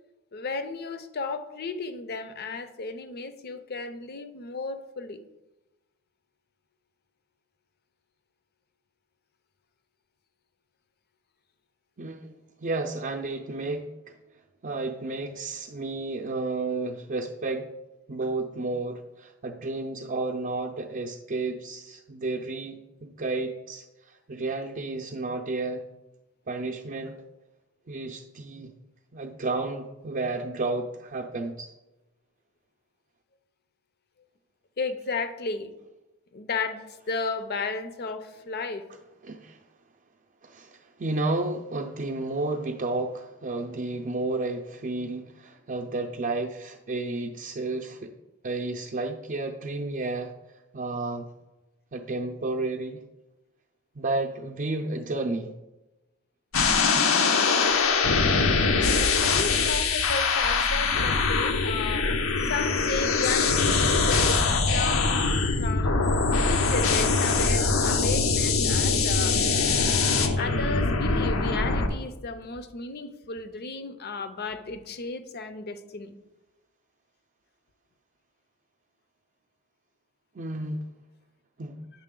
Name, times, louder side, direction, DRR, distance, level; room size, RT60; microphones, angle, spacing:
voice 1, 0.3-5.2 34.8-35.7 36.3-38.9 58.8-62.1 62.5-66.0 66.4-69.4 70.4-76.1, left 4 dB, 50° left, 10 dB, 0.6 m, -34 dB
voice 2, 12.0-13.9 14.6-17.7 18.1-25.8 26.5-27.2 27.9-28.7 29.1-31.7 39.2-39.6 40.4-48.1 48.4-50.3 50.7-51.3 51.9-53.0 54.0-55.5 80.3-80.8 81.6-81.8, right 2 dB, 40° right, 2 dB, 0.5 m, -32 dB
sound 1, 56.5-71.9, left 4 dB, 80° left, 0.8 m, -23 dB
8.8 x 6.5 x 3.7 m, 1.0 s
head